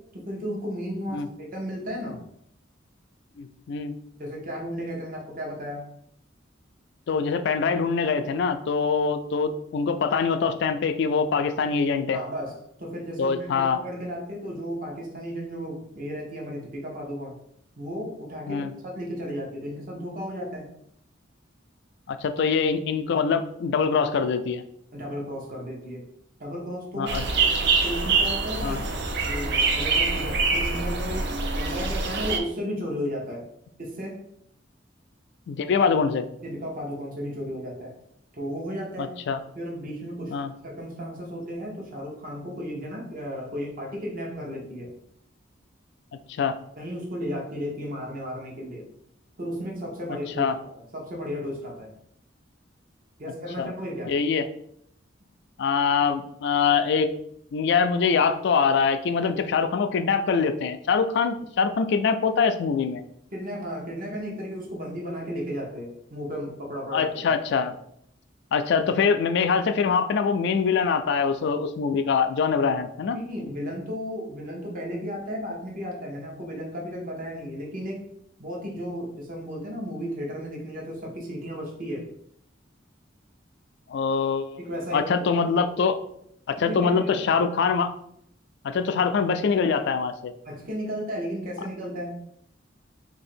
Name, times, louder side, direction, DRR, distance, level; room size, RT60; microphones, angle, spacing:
voice 1, 0.0-2.2 4.2-5.9 12.1-17.3 17.8-20.7 24.9-26.1 26.4-27.2 27.8-28.8 29.2-33.5 33.8-34.2 36.4-37.9 38.3-39.1 39.5-40.3 40.6-44.9 46.8-48.9 49.4-51.9 53.2-54.1 63.3-67.3 73.1-78.0 78.4-82.1 84.6-85.1 86.6-87.4 90.4-92.2, equal, 45° right, -2 dB, 0.9 m, -34 dB
voice 2, 3.4-3.9 7.1-12.2 13.2-13.8 18.5-18.7 22.1-24.6 27.0-27.2 28.6-28.8 35.5-36.2 39.0-39.4 40.3-40.5 46.3-46.5 50.1-50.6 53.6-53.7 54.1-54.4 55.6-57.1 57.5-63.0 66.9-67.7 68.5-73.2 83.9-84.6 84.9-86.0 86.5-87.9 88.6-90.3, left 5 dB, 60° left, 9 dB, 0.3 m, -24 dB
sound 1, 27.1-32.4, right 4 dB, 60° right, 0.5 m, -25 dB
2.8 x 2.7 x 4.2 m, 0.71 s
head